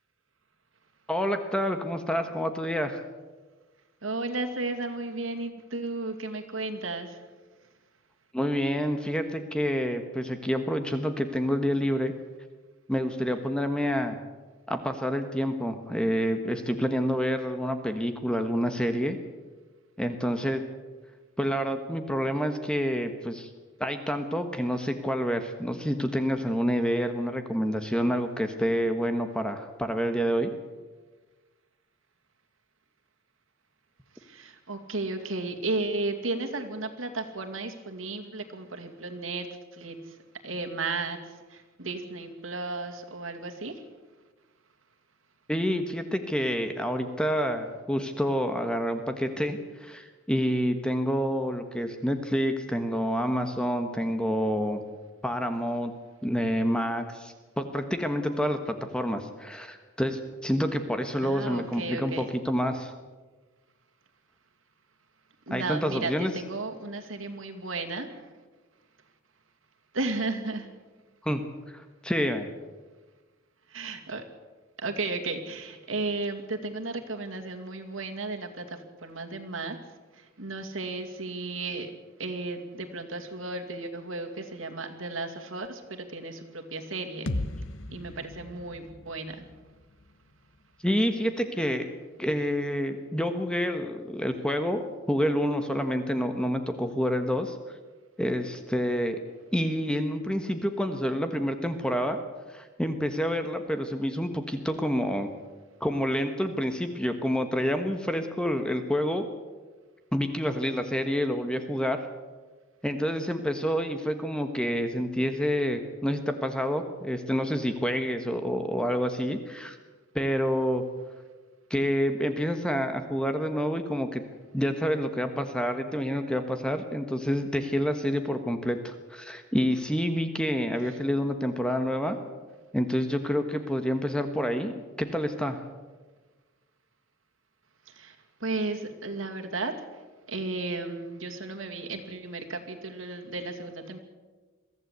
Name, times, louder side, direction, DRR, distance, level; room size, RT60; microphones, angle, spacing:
voice 1, 1.1-3.0 8.3-12.1 12.9-14.2 14.7-19.2 20.0-20.6 21.4-23.5 23.8-30.5 45.5-54.8 55.2-55.9 56.2-62.9 65.5-66.3 71.2-72.5 90.8-91.9 92.2-97.6 98.2-99.2 99.5-102.2 102.5-105.3 105.8-109.3 110.1-112.0 112.8-119.8 120.1-120.8 121.7-124.2 124.5-132.2 132.7-134.7 135.0-135.6, equal, 5° left, 7 dB, 1.3 m, -28 dB
voice 2, 4.0-7.2 34.1-40.2 40.4-43.8 61.2-62.3 65.5-68.3 69.9-70.7 73.7-74.2 74.8-79.8 80.1-81.9 82.2-87.4 87.9-89.5 130.8-131.0 137.9-140.0 140.3-144.0, right 3 dB, 80° right, 5 dB, 2.5 m, -34 dB
sound 1, 87.3-91.1, left 2 dB, 70° left, 1.1 m, -38 dB
23.0 x 15.0 x 8.2 m, 1.3 s
head